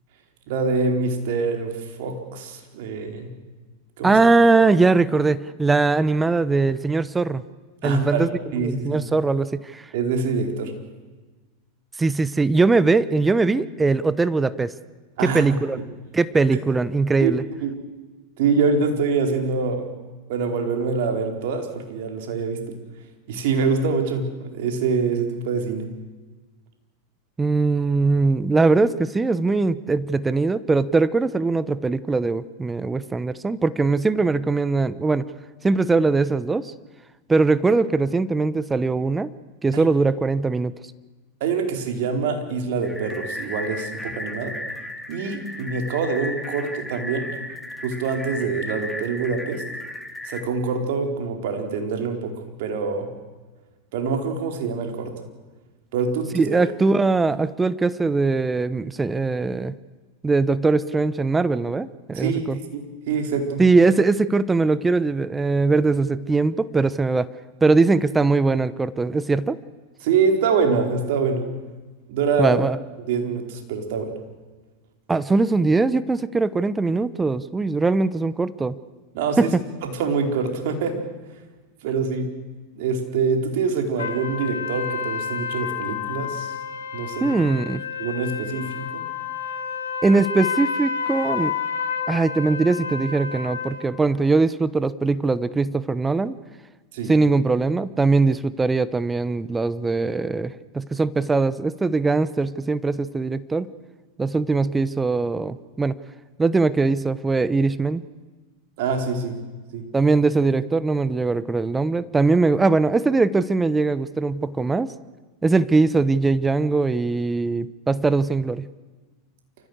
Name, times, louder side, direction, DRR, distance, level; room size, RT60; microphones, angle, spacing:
voice 1, 0.5-3.3 4.0-4.2 7.8-8.3 8.5-9.0 9.9-10.7 15.2-15.4 17.2-17.3 17.6-17.8 18.4-19.9 20.3-22.7 23.3-25.9 39.7-39.8 41.4-44.6 45.1-47.4 47.8-49.6 50.3-52.3 52.6-53.1 53.9-55.1 55.9-56.7 62.1-63.6 70.0-71.5 72.1-72.6 73.1-74.1 79.1-79.5 79.8-81.1 81.8-82.3 82.8-86.5 86.9-87.3 88.0-89.0 96.9-97.1 108.8-109.4 109.7-109.8, right 5 dB, 65° right, 4 dB, 4.3 m, -25 dB
voice 2, 4.0-7.4 7.8-8.3 8.6-9.9 12.0-14.7 15.2-15.8 16.1-17.4 27.4-35.3 35.6-36.7 37.3-39.3 39.6-40.7 56.3-59.7 60.2-62.6 63.6-67.3 67.6-69.6 72.4-72.8 75.1-78.8 79.4-79.6 87.2-87.8 90.0-91.5 92.1-96.4 97.1-103.7 104.2-106.0 106.4-108.0 109.9-114.9 115.4-118.7, right 3 dB, 15° right, 16 dB, 0.9 m, -21 dB
sound 1, 42.8-50.4, left 1 dB, 5° left, 2.3 m, -35 dB
sound 2, 84.0-93.9, left 6 dB, 85° left, 2.7 m, -30 dB
28.5 x 15.0 x 8.1 m, 1.3 s
hypercardioid pair, 100°, 0 cm